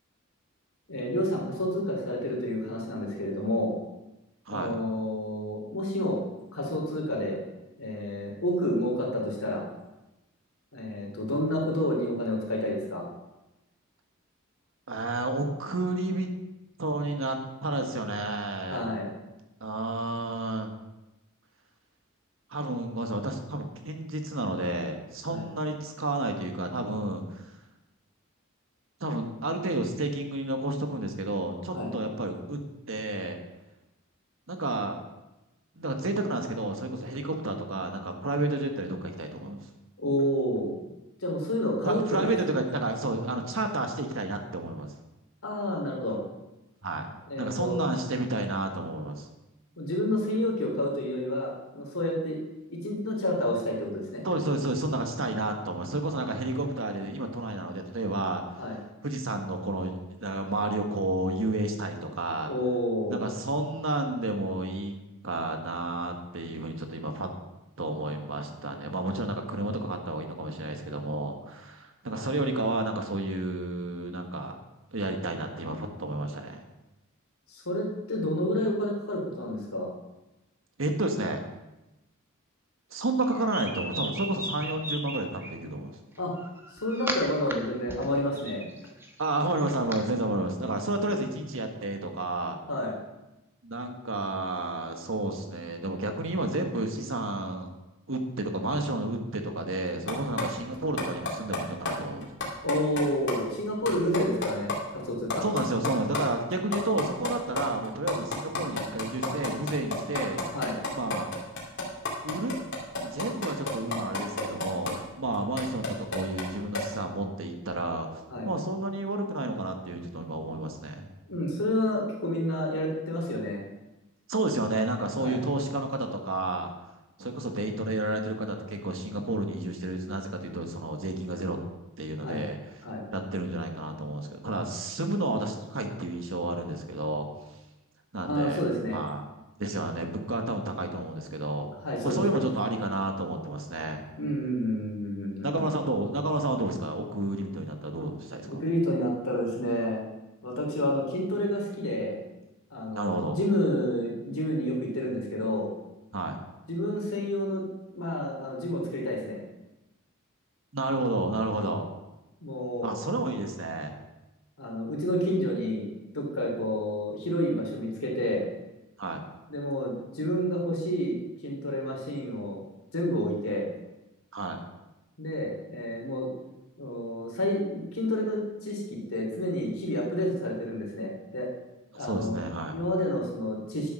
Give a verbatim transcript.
ええ、りょうさん仮想通貨されてるという話なんですけれども、あはい。の、もしも仮想通貨で、ええ、億儲かったとしたら、えっと、どんなことにお金を使いたいですか？ああ、送り人になったらですよね。あはい。あ、多分、ごめんなさい。私、多分、堅実なので、そはい。んなに使わないというか、多分、多分、ある程度ステーキングに残しとくんですけど、ちょっはい。とやっぱり打って、なんか、だから贅沢なんですけど、それこそヘリコプターとか、なんかプライベートジェットでどっか行きたいと思います。おお。じゃあもうそういうのを買まあ、プうってこライベートというか、とですね。なんかそう、あの、チャーターしていきたいなって思います。ああ、なるほど。はい。なんかそんなえっと、んしてみたいなと思います。自分の専用機を買うというよりは、そうやって一日のチャーターをしたいということですね。そうです、そうです、そうです。そんなのがしたいなと思います。それこそなんかヘリコプターで、ね、今都内なので、例えば、はい。富士山のこの、あ周りをこう、遊泳したりとおか、なんかお。そんなんでもいいかなっていうふうにちょっと今パッと思いましたね。まあもちろんなんか車とか買った方がいいのかもしれないですけども、なんかそれよりかは、なんかそういう、なんか、やりたいなって今パッと思いましたね。それってどのぐらいお金かかることなんですか？えっとですね、そんなかからないと思う。多分それこそさん、よんじゅうまんぐらいで多分できると思います。あ、それだったらまだまだ全然余りますね。ああ、わかります、わかります。全然わかります。だから、それはとりあえずいちにちやってとか、はい。なんか、そうですね。でも逆に今全部資産売ってとか、マンション売ってとかで、それこそなんかシンガポールとかに今住んだらいいのかなと思います。おー、シンガポール売るんですからね、仮想通貨。そうなんですよ、そうなんです。だから逆に言うと、そこだったら、もうとりあえずシンガポールに一回移住して、無税にして、はい。まあ、売る、全部はちょっと売るのはあれですけども、まあ、マンションとかこういう自分の資産持っていったら、はい。まあ、そんなに悪くないのかなっていう、ちょっと今思いますね。うん、それは結構みんなやってますよね。そうですよね。なんかそういうはい。投資家の方とか、それこそデイトレやられてる方って結構シンガポールに移住してる。なぜかというと、その税金がゼロっていうのはい。で、はい。やってるんじゃないかなと思うんですけど、ただ住むのは私高いっていう印象はあるんですけど、なんああ、そうでで、すね。まあ、ですよね。物価は多分高いと思うんですけど、はい、まあ、そうですね。そういうのもちょっとありかなと思ってますね。うん、うん、うん、うん。中村さんどう中村さんはどうですか？送り人になったらどうしたいですか？送り人になったらですね、私はあの筋トレが好きで、あの、ジなるほど。ム、ジムによく行ってるんですけど、はい。自分専用の、まあ、あの、ジムを作りたいですね。なるほど、なるほど。あ、もう、それもいいですね。あの、うちの近所にどっかこう、広い場所を見つけて、はい。でも自分が欲しい筋トレマシーンを全部置いて、はい。で、えーもう、お最、筋トレの知識って常に日々アップデートされてるんですね。で、あそうですね。の、はい。今までのその知識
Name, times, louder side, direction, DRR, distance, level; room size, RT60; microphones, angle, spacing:
voice 1, 0.9-3.7 4.5-6.2 6.5-7.4 7.8-9.6 10.7-13.0 18.7-19.1 25.3-25.4 31.7-31.9 40.0-40.7 41.2-42.2 45.4-46.2 47.3-47.8 49.8-52.4 52.7-54.2 58.6-58.7 62.5-63.3 72.1-72.3 77.5-79.9 86.2-86.3 86.7-88.7 92.7-92.9 100.3-100.4 102.6-105.4 110.5-110.8 118.3-118.5 121.3-123.6 125.2-125.4 132.2-132.5 132.8-133.0 138.2-139.0 141.8-142.4 144.2-145.7 148.4-150.0 150.4-152.2 152.7-155.7 156.7-157.7 157.9-159.4 162.4-162.9 164.6-165.9 166.1-168.4 169.5-172.6 172.9-173.7 175.2-176.3 176.8-181.5 182.0-182.4 182.7-183.9, left 1 dB, 85° left, -1 dB, 3.2 m, -29 dB
voice 2, 14.9-16.3 16.8-18.9 19.6-20.7 22.5-27.4 29.0-32.6 32.9-33.4 34.5-35.0 35.8-39.6 41.8-44.9 46.8-47.1 47.4-49.3 54.2-58.4 59.0-62.5 63.1-64.9 65.2-67.3 67.8-74.6 74.9-76.6 80.8-81.4 82.9-86.0 89.2-92.6 93.6-97.7 98.1-102.3 105.4-110.4 110.9-111.3 112.2-112.5 113.0-118.1 118.4-121.1 124.3-126.7 127.2-131.6 132.0-132.6 133.1-137.3 138.1-138.6 138.9-139.2 139.6-141.7 142.0-144.0 145.4-148.6 152.9-153.4 156.1-156.4 160.7-161.9 162.8-163.9 169.0-169.2 174.3-174.6 182.0-182.8, right 2 dB, 65° right, 5 dB, 1.5 m, -31 dB
sound 1, 83.2-85.5 86.4-87.5 87.9-90.0, right 1 dB, 10° right, 1.2 m, -36 dB
sound 2, 100.1-100.4 100.7-101.6 101.9-102.0 102.2-103.0 103.3-103.4 103.7-104.7 105.0-105.1 105.3-106.2 106.5-114.9 115.3-116.5 116.7-116.8, left 4 dB, 55° left, 2.7 m, -30 dB
11.0 x 7.1 x 6.2 m, 0.97 s
head